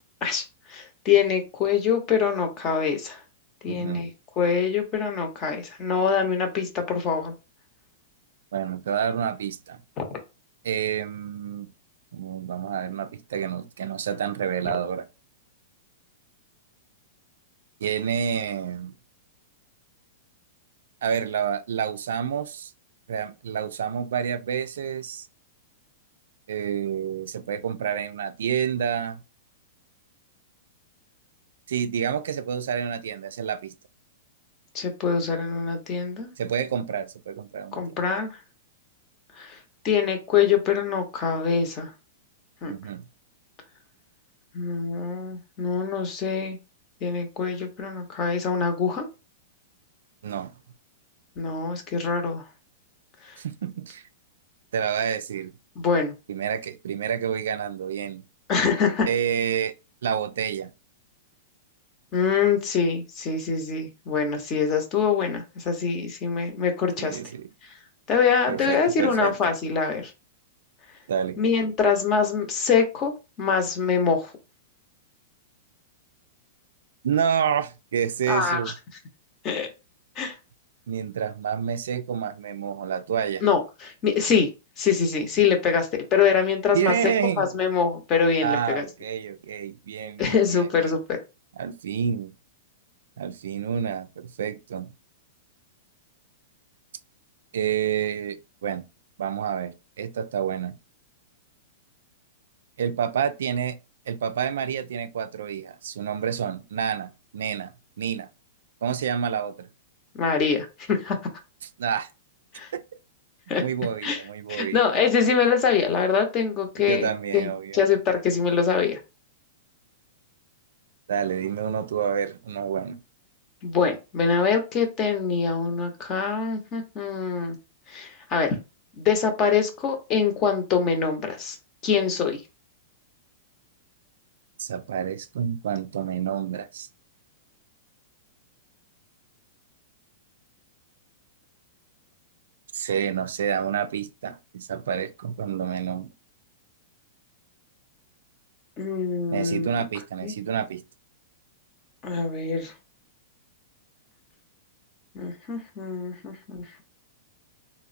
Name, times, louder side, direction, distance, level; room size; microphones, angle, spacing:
voice 1, 0.7-3.2 3.6-4.1 4.4-7.3 10.0-10.1 14.6-14.7 34.7-36.3 37.8-38.3 39.4-39.6 39.8-41.9 42.6-42.7 44.5-46.6 47.0-49.1 51.4-52.4 55.8-56.1 58.5-59.1 62.1-67.2 68.1-70.1 71.4-73.1 73.4-74.3 78.3-78.6 79.4-79.7 80.2-80.3 83.4-84.5 84.8-87.1 87.4-88.8 90.2-91.2 110.2-111.2 112.5-112.7 113.5-113.6 114.0-114.2 114.5-117.1 117.3-119.0 123.6-127.6 127.9-128.6 129.0-131.6 131.8-132.4 148.8-149.7 150.2-150.3 152.0-152.7 155.1-156.8, left 6 dB, 30° left, 0.7 m, -24 dB
voice 2, 3.7-4.0 8.5-9.8 10.6-11.7 12.1-15.1 17.8-19.0 21.0-22.7 23.1-25.3 26.5-29.2 31.7-33.8 36.4-38.0 42.6-43.1 50.2-50.5 53.4-54.0 54.7-55.5 56.3-58.3 59.1-59.7 60.0-60.7 67.0-67.5 68.5-69.4 71.1-71.4 77.0-78.8 80.9-83.4 86.7-87.5 88.4-90.9 91.6-92.3 93.2-94.9 97.5-98.8 99.2-100.8 102.8-103.8 104.1-108.3 108.8-109.7 111.8-112.1 112.7-112.8 113.6-114.8 116.9-117.8 121.1-123.0 134.6-136.9 142.7-146.1 149.3-150.8, right 8 dB, 80° right, 0.3 m, -28 dB
3.4 x 2.0 x 2.5 m
hypercardioid pair, 145°, 0 cm